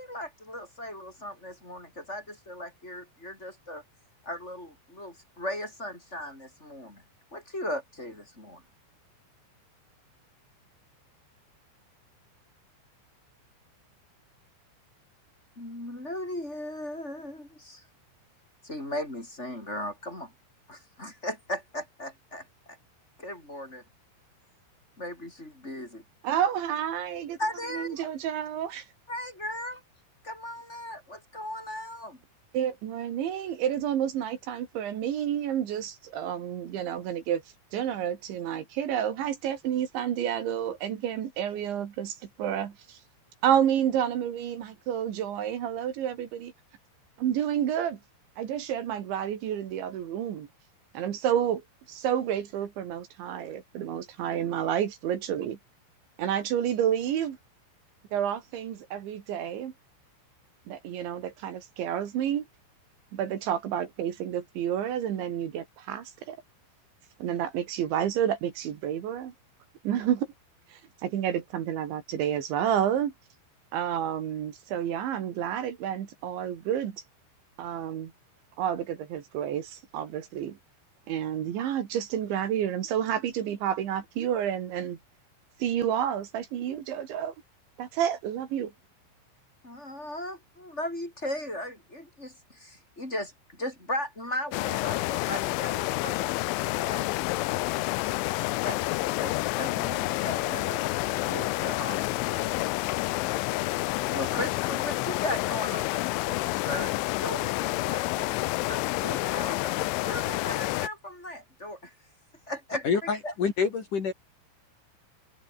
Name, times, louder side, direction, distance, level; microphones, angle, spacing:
voice 1, 0.0-3.8 4.2-7.0 7.3-8.6 15.6-17.8 18.6-20.3 20.7-22.8 23.2-23.8 25.0-26.0 27.4-28.0 29.1-29.8 30.2-32.2 89.6-96.3 96.7-97.1 97.4-102.6 103.1-111.9 112.5-112.8 113.2-113.3, left 1 dB, 15° left, 5.0 m, -37 dB
voice 2, 26.2-27.4 27.7-28.9 32.5-37.4 37.7-43.0 43.4-46.5 47.2-48.0 48.4-50.5 50.9-51.6 51.9-55.6 56.2-57.4 58.1-59.7 60.7-62.4 63.1-66.4 67.2-69.3 69.8-70.3 70.7-73.1 73.7-77.0 77.6-78.1 78.6-80.6 81.1-85.0 85.6-87.3 87.8-88.7, right 10 dB, 70° right, 4.5 m, -30 dB
Waterfall stream close, 94.5-110.9, left 20 dB, 85° left, 3.0 m, -29 dB
voice 3, 112.8-114.1, left 5 dB, 45° left, 3.9 m, -27 dB
omnidirectional pair, 5.7 m